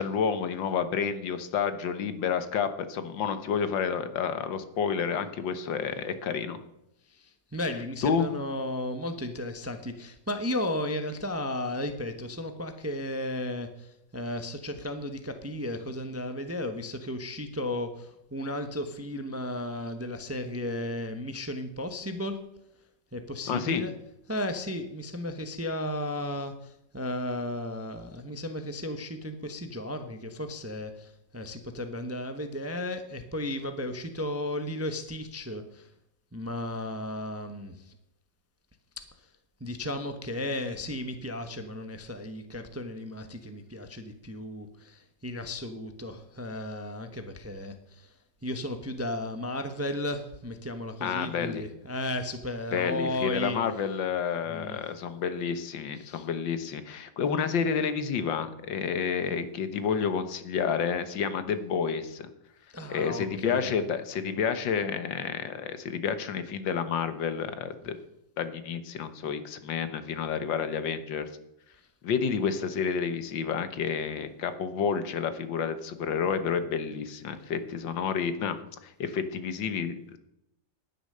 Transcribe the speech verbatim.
l'uomo, di nuovo prendi ostaggio, libera, scappa, insomma, mo non ti voglio fare da- da- lo spoiler, anche questo è, è carino. Belli, mi Tu? sembrano molto interessanti, ma io in realtà, ripeto, sono qua che eh, sto cercando di capire cosa andare a vedere. Ho visto che è uscito un altro film eh, della serie Mission Impossible, è Ah sì? possibile? Eh sì, mi sembra che sia, eh, mi sembra che sia uscito in questi giorni, che forse eh, si potrebbe andare a vedere. E poi, vabbè, è uscito Lilo e Stitch, ma diciamo che sì, mi piace, ma non è fra i cartoni animati che mi piace di più in assoluto, eh, anche perché io sono più da Marvel, mettiamola Ah, così, quindi belli. eh, Belli, i film della supereroi. Marvel sono bellissimi, sono bellissimi. Que- Una serie televisiva eh, che ti voglio consigliare eh, si chiama The Boys. Eh, Ah, se ti ok. piace, se ti piace, eh, se ti piacciono i film della Marvel, eh, de- dagli inizi, non so, X-Men fino ad arrivare agli Avengers, vedi di questa serie televisiva che capovolge la figura del supereroe, però è bellissima. Effetti sonori, no, effetti visivi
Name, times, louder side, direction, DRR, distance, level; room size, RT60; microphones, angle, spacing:
voice 1, 0.0-6.6 8.0-8.3 23.5-23.9 51.0-51.7 52.7-62.3 62.9-68.0 68.4-71.3 72.0-78.6 78.8-80.2, left 6 dB, 80° left, 10 dB, 1.8 m, -30 dB
voice 2, 7.1-22.4 23.1-23.9 24.3-35.9 36.3-37.9 39.6-48.1 48.4-53.6 54.5-54.8 56.0-56.3 62.7-63.7, left 1 dB, 15° right, 8 dB, 0.6 m, -34 dB
11.0 x 9.9 x 6.7 m, 0.84 s
omnidirectional pair, 2.0 m